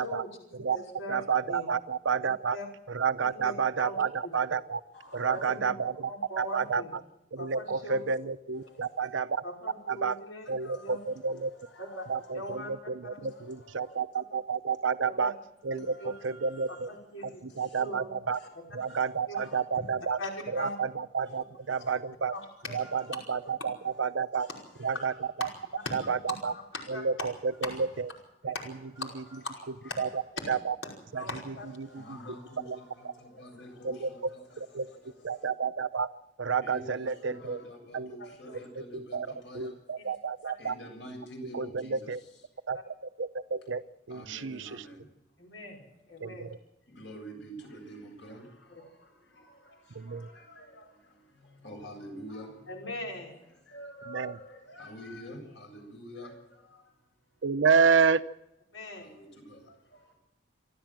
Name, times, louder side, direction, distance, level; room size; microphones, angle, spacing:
voice 1, 0.0-1.7 2.5-2.7 3.2-4.0 4.2-4.3 5.3-5.7 6.1-6.9 7.4-8.0 9.4-11.0 11.8-12.0 12.3-12.7 13.1-13.3 15.0-15.3 15.7-16.1 16.7-17.4 17.7-18.1 19.3-19.4 20.2-20.8 22.3-22.8 25.4-26.1 26.5-27.1 27.6-27.7 28.4-28.5 29.4-29.5 29.9-30.0 31.1-31.7 38.2-38.6 42.7-42.8 45.4-46.5 52.7-53.3 58.7-59.0, left 1 dB, 90° left, 5.3 m, -40 dB
voice 2, 1.1-2.6 2.9-4.8 5.1-6.1 6.4-7.0 7.3-9.4 9.9-10.2 10.5-11.5 12.1-15.3 15.6-16.9 17.2-18.4 18.7-20.2 20.5-22.3 22.7-23.0 23.3-24.5 24.8-25.1 25.4-25.5 25.9-26.5 26.9-28.1 28.4-28.5 29.2-29.3 30.0-30.2 30.5-30.8 31.1-31.2 31.8-32.2 32.7-32.8 33.0-33.1 33.8-34.1 34.6-34.9 35.2-36.1 36.4-37.6 37.9-38.1 38.9-39.3 39.5-40.7 41.5-42.2 42.7-42.8 43.2-44.8 46.2-46.5 49.9-50.3 54.1-54.4 57.4-58.3, right 5 dB, 80° right, 0.7 m, -30 dB
voice 3, 4.9-5.5 6.4-6.6 8.5-9.1 10.6-12.7 13.2-14.0 15.8-16.9 17.5-17.8 18.3-18.5 18.8-19.1 19.4-19.9 20.6-20.7 21.3-21.4 21.7-22.0 22.3-23.1 23.4-23.5 23.9-24.1 24.4-25.1 29.0-29.4 29.8-30.1 31.2-35.3 36.6-39.7 40.6-42.1 44.1-45.0 46.9-50.9 51.4-52.5 53.7-56.8 58.8-60.1, equal, 65° left, 7.7 m, -48 dB
27.5 x 13.0 x 7.5 m
head